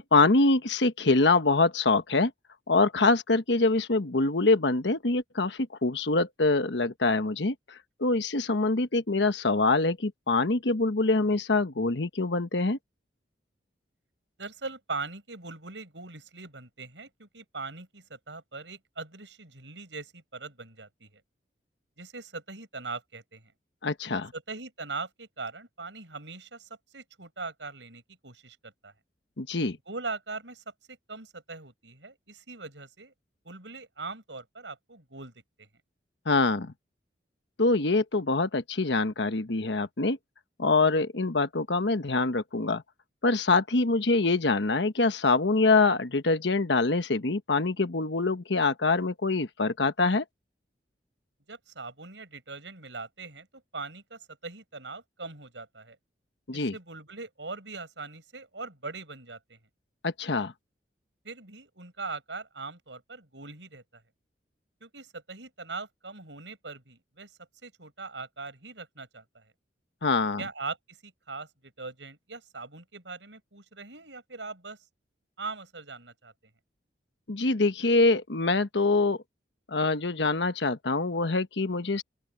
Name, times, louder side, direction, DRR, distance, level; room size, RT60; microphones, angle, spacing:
voice 1, 0.0-2.3 2.7-7.5 8.0-12.8 23.8-24.3 29.4-29.8 36.3-36.7 37.6-40.2 40.6-42.8 43.2-50.2 56.5-56.7 60.0-60.5 70.0-70.4 77.3-79.2 79.7-82.0, left 3 dB, 75° left, 1.2 m, -25 dB
voice 2, 14.4-21.2 22.0-23.5 24.3-28.9 29.9-33.1 33.4-35.3 35.6-35.7 51.5-56.0 56.5-59.6 61.2-64.0 64.8-69.5 70.4-74.8 75.4-76.5, right 3 dB, 80° right, 6.5 m, -41 dB
open air
head